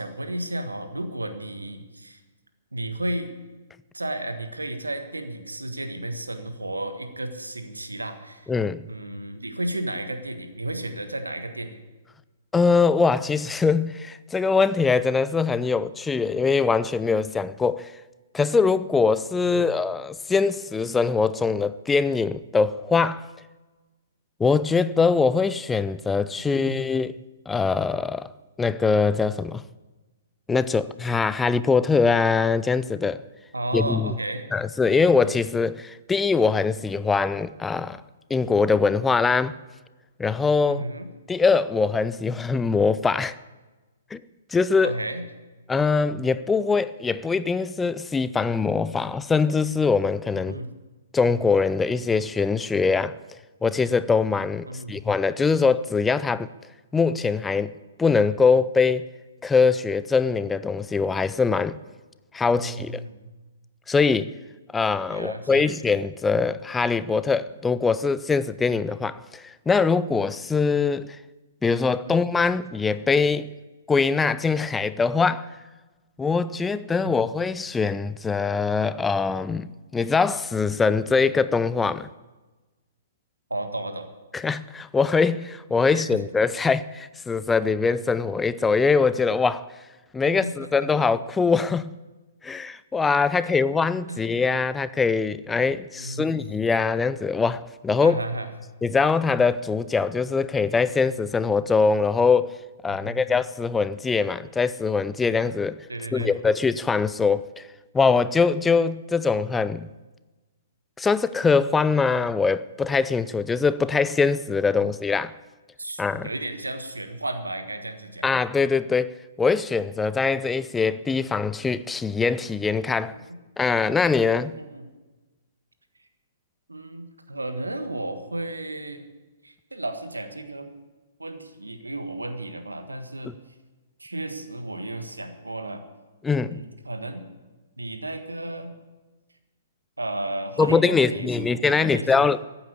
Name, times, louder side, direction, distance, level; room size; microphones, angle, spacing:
voice 1, 0.0-2.2 2.7-3.3 3.9-8.5 8.9-11.7 19.4-19.7 26.4-26.8 33.5-34.5 40.7-41.1 44.8-45.3 50.3-50.7 54.7-55.0 62.6-63.2 65.1-65.7 72.0-72.2 77.0-77.3 83.5-84.1 85.9-86.2 90.3-90.9 93.3-93.5 94.1-94.2 96.0-96.4 98.0-98.5 102.9-103.2 105.9-106.3 114.8-114.9 115.8-118.3 123.1-123.4 124.6-124.9 126.7-129.0 129.4-130.7 131.2-133.3 134.0-135.8 136.4-137.3 137.8-138.7 140.0-142.2, right 1 dB, 80° right, 1.5 m, -33 dB
voice 2, 8.5-8.9 12.5-17.9 18.3-23.3 24.4-27.2 27.5-28.3 28.6-29.6 30.5-33.2 33.7-34.1 34.5-38.0 38.3-39.6 40.2-40.8 41.3-43.4 44.1-44.2 44.5-44.9 45.7-50.6 51.1-53.2 53.6-56.5 56.9-57.7 58.0-59.1 59.4-61.8 62.3-63.0 63.9-64.3 64.7-71.2 71.6-73.5 73.9-75.5 76.2-82.1 84.3-89.7 90.1-91.9 92.4-98.2 98.8-102.6 102.8-105.9 106.1-107.7 107.9-109.9 111.0-115.3 116.0-116.3 118.2-123.2 123.6-124.6 133.2-133.3 136.2-136.6 140.6-142.4, left 4 dB, 10° left, 0.4 m, -22 dB
14.5 x 8.7 x 8.6 m
figure-of-eight pair, 120°, 0 cm